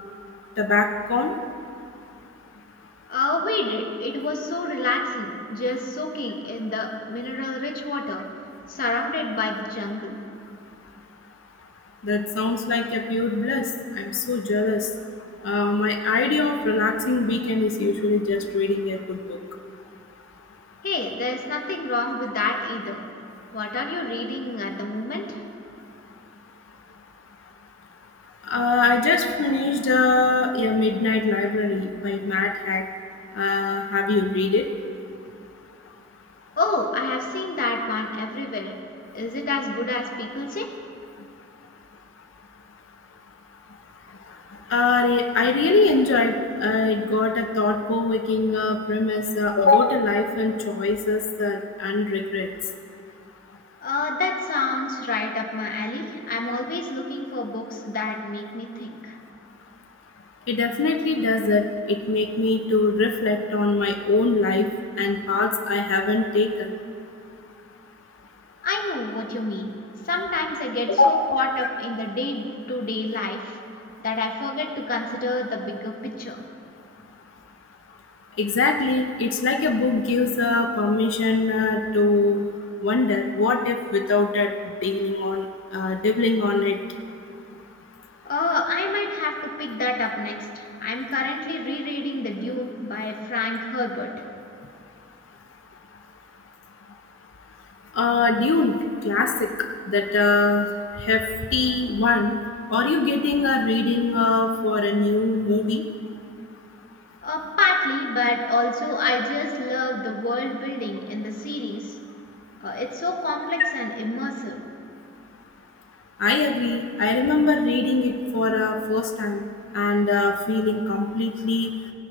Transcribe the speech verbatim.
Tobacco. Uh, we did. It was so relaxing, just soaking in the mineral rich water, surrounded by the jungle. That sounds like a pure bliss. I'm so jealous. Uh, my idea of relaxing weekend is usually just reading a good book. Hey, there's nothing wrong with that either. What are you reading at the moment? Uh, I just finished uh, A Midnight Library by Matt Hack. Uh, have you read it? Oh, I have seen that one everywhere. Is it as good as people say? Uh, I really enjoyed. Uh, it got a thought-provoking uh, premise uh, about a life and choices that and regrets. Uh, that sounds right up my alley. I'm always looking for books that make me think. It definitely does it. It make me to reflect on my own life and paths I haven't taken. I know what you mean. Sometimes I get so caught up in the day to day life that I forget to consider the bigger picture. Exactly. It's like a book gives a permission uh, to wonder what if without it dwelling on uh, dwelling on it. Uh, I might have to pick that up next. I'm currently rereading The Dune by Frank Herbert. Uh, Dune classic, that uh, hefty one. Are you getting a reading uh, for a new movie? Uh, partly, but also I just love the world building in the series. Uh, it's so complex and immersive. I agree. I remember reading it for a first time and uh, feeling completely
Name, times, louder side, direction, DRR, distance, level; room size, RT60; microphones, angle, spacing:
voice 1, 0.6-1.4 12.0-13.6 14.0-14.9 15.4-19.4 28.5-32.8 33.3-34.7 44.7-52.5 60.5-64.6 65.0-66.7 71.0-71.3 78.4-82.4 82.8-84.5 84.8-85.5 85.7-86.8 97.9-98.8 99.0-99.5 99.9-100.7 101.0-101.2 101.5-102.3 102.7-105.8 116.2-119.4 119.7-121.7, left 3 dB, 90° left, 4 dB, 0.6 m, -22 dB
voice 2, 3.1-8.2 8.7-10.2 20.8-23.0 23.5-25.4 36.6-38.8 39.1-40.7 53.8-59.2 68.6-69.7 70.0-73.6 74.0-76.4 88.2-94.1 107.2-112.0 112.6-114.6, left 2 dB, 50° left, 2 dB, 1.0 m, -27 dB
18.0 x 10.0 x 3.0 m, 2.6 s
head